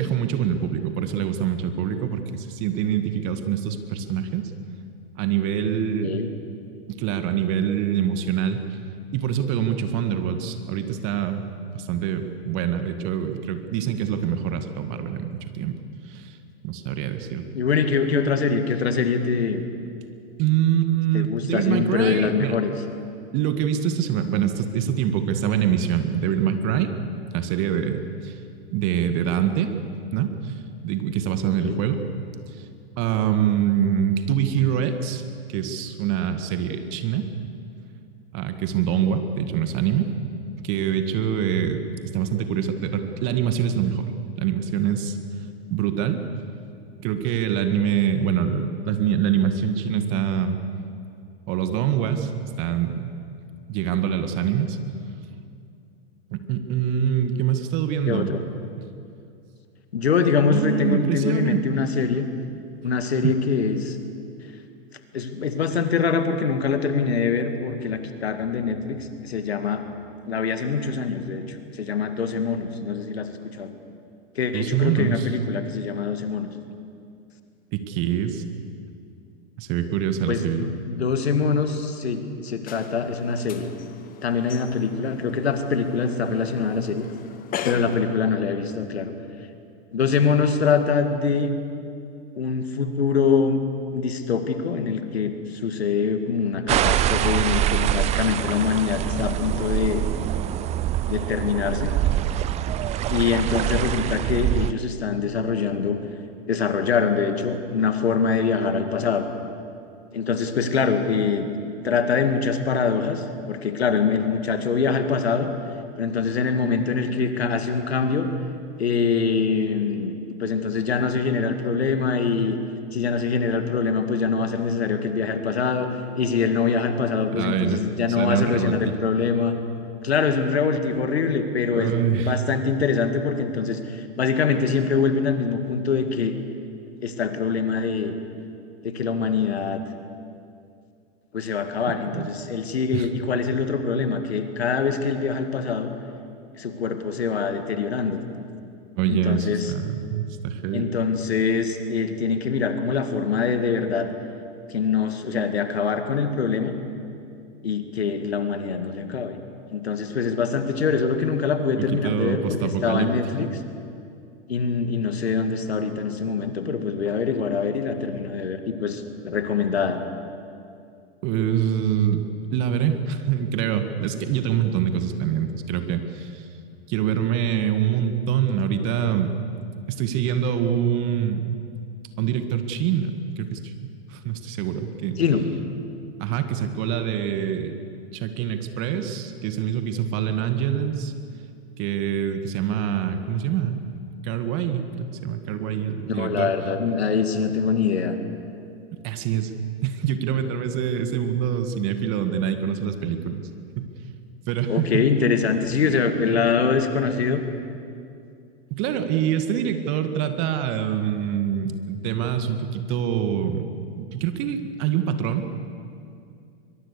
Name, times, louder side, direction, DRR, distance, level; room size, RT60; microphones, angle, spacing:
voice 1, 0.0-4.5 5.2-6.2 6.9-8.6 9.1-11.4 11.7-15.8 16.1-16.4 16.6-17.4 20.4-22.6 23.3-26.9 27.3-28.4 28.7-29.7 30.1-30.5 30.8-32.0 32.5-35.2 35.5-37.3 38.3-40.1 40.6-44.1 44.4-45.2 45.7-46.2 47.0-50.6 51.5-52.3 52.6-53.1 53.7-54.8 56.3-58.3 58.8-58.9 60.5-61.6 63.2-63.4 74.5-75.3 77.7-78.4 79.6-80.7 127.3-127.8 128.2-128.9 131.7-132.4 142.1-142.3 142.9-143.1 149.0-150.9 161.8-163.2 171.2-172.2 172.5-176.5 176.9-179.3 179.9-181.6 182.2-185.2 186.2-187.7 188.1-191.1 191.8-193.8 194.2-196.5 199.0-199.5 199.8-203.5 203.8-203.9 204.5-205.1 208.7-213.7 214.0-215.5, right 9 dB, 40° right, 8 dB, 1.9 m, -25 dB
voice 2, 17.6-19.6 21.1-22.7 31.6-31.8 58.1-58.4 59.9-62.3 62.8-64.0 65.1-69.8 70.3-73.7 74.4-76.5 80.3-83.7 84.2-87.1 87.6-89.1 89.9-91.5 92.3-93.6 93.9-100.0 101.1-101.9 103.1-106.0 106.5-109.3 110.1-111.5 111.8-115.5 116.0-118.3 118.8-122.6 122.9-129.5 130.0-136.3 137.0-138.2 138.8-139.8 141.3-145.9 146.5-148.2 149.1-149.7 150.7-154.1 154.7-156.8 157.6-159.4 159.7-163.6 164.5-170.0 185.2-185.5 196.1-198.2 204.7-207.4, left 5 dB, 75° left, 8 dB, 2.1 m, -24 dB
sound 1, 82.7-88.0, left 9 dB, 25° left, 1.3 m, -38 dB
sound 2, 96.7-104.7, right 12 dB, 20° right, 0.5 m, -24 dB
23.0 x 22.5 x 6.9 m, 2.5 s
figure-of-eight pair, 100°, 32 cm